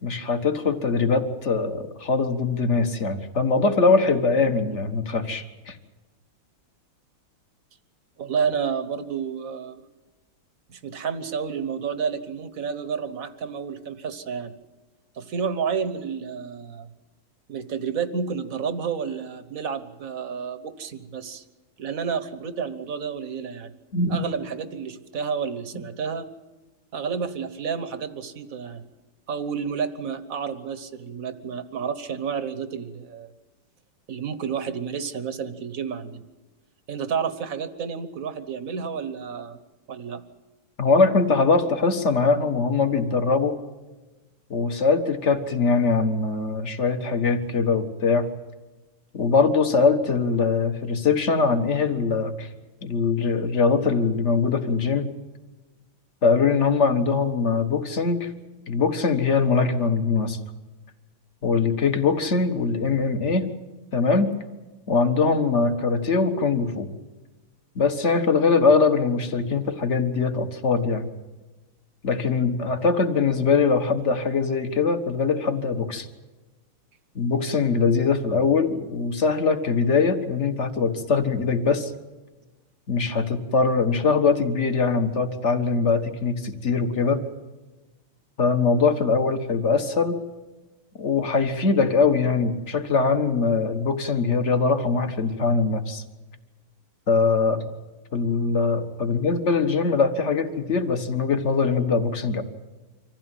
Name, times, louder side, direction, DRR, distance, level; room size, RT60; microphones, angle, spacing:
voice 1, 0.0-5.8 23.9-24.2 40.8-43.6 44.5-48.3 49.1-52.5 52.8-55.1 56.2-58.3 58.7-60.4 61.4-63.5 63.9-64.3 64.9-66.9 67.7-71.1 72.0-76.1 77.1-81.9 82.9-87.2 88.4-90.2 91.0-96.0 97.1-97.6 98.1-102.4, left 4 dB, 35° left, 8 dB, 1.5 m, -22 dB
voice 2, 8.2-9.9 10.7-14.5 15.1-16.9 17.5-21.4 21.8-23.7 24.1-26.3 26.9-28.8 29.3-33.3 34.1-36.2 36.9-39.6 39.9-40.2, right 6 dB, 50° right, 12 dB, 1.3 m, -30 dB
25.0 x 15.5 x 9.1 m, 1.2 s
omnidirectional pair, 2.4 m